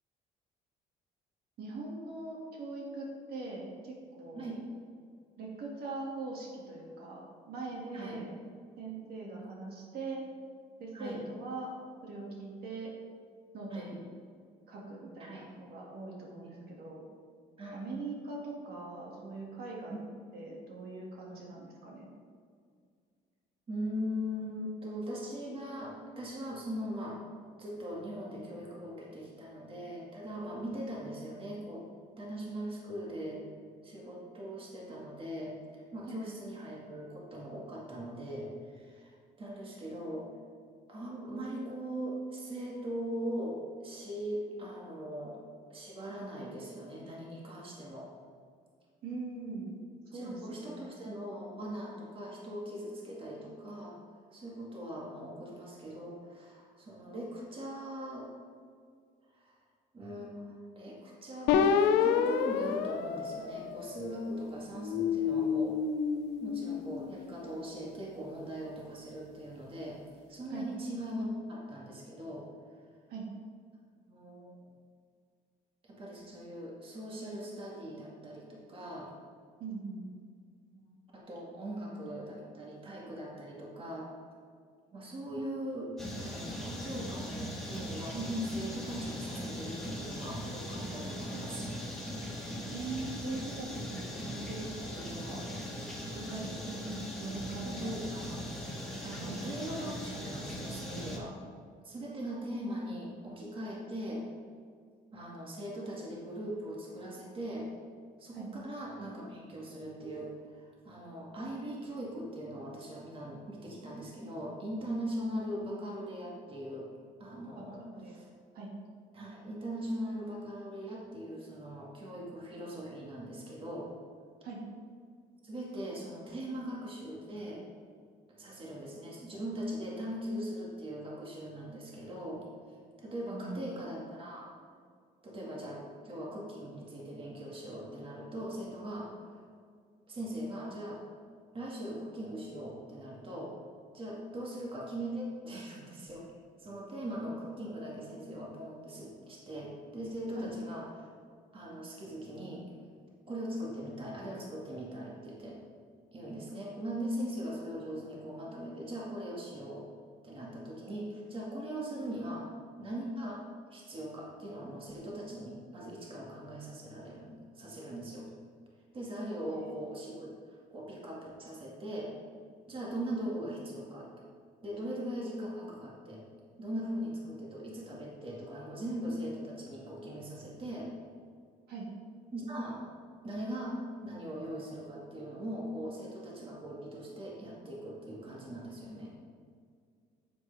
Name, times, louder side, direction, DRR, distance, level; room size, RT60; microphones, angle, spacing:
voice 1, 1.6-4.5 5.4-8.3 8.8-10.2 10.8-11.7 12.0-12.9 13.5-14.0 14.7-17.1 17.7-20.0 20.3-22.1 36.1-36.2 49.0-49.7 50.1-50.9 70.5-70.7 73.1-73.3 79.6-80.0 92.7-95.4 96.1-98.0 99.3-99.4 108.3-108.5 117.6-118.2 118.5-118.7 124.4-124.6 133.3-133.7 150.4-150.5 181.7-181.9, right 3 dB, 65° right, -2 dB, 2.2 m, -41 dB
voice 2, 4.3-4.7 7.9-8.2 10.9-11.2 13.7-14.0 15.2-15.5 16.4-16.5 17.6-17.8 21.3-21.4 23.7-27.2 27.6-31.9 32.2-33.4 33.8-40.3 40.9-45.4 45.7-48.1 50.1-54.0 54.3-58.3 59.3-59.6 59.9-61.7 62.0-65.8 66.4-70.0 70.3-72.5 74.1-74.5 75.8-79.1 80.7-84.1 84.9-91.6 97.6-98.4 99.0-101.4 101.8-104.3 105.1-107.7 108.2-116.9 117.2-118.3 119.1-123.9 125.4-127.6 128.3-132.5 133.0-134.5 135.2-139.4 140.1-141.0 141.5-143.6 143.9-146.3 146.6-151.1 151.5-152.7 153.3-155.6 156.1-159.9 160.2-162.5 162.8-168.3 168.9-172.2 172.7-174.1 174.6-176.2 176.6-180.9 182.3-182.8 183.2-189.1, equal, 30° right, -3 dB, 2.0 m, -40 dB
sound 1, 61.5-64.2 64.7-67.2, left 7 dB, 90° left, 0.6 m, -29 dB
sound 2, 86.0-101.2, equal, ahead, 2.0 m, -40 dB
9.3 x 8.0 x 3.5 m, 2.1 s
cardioid pair, 110°, 17 cm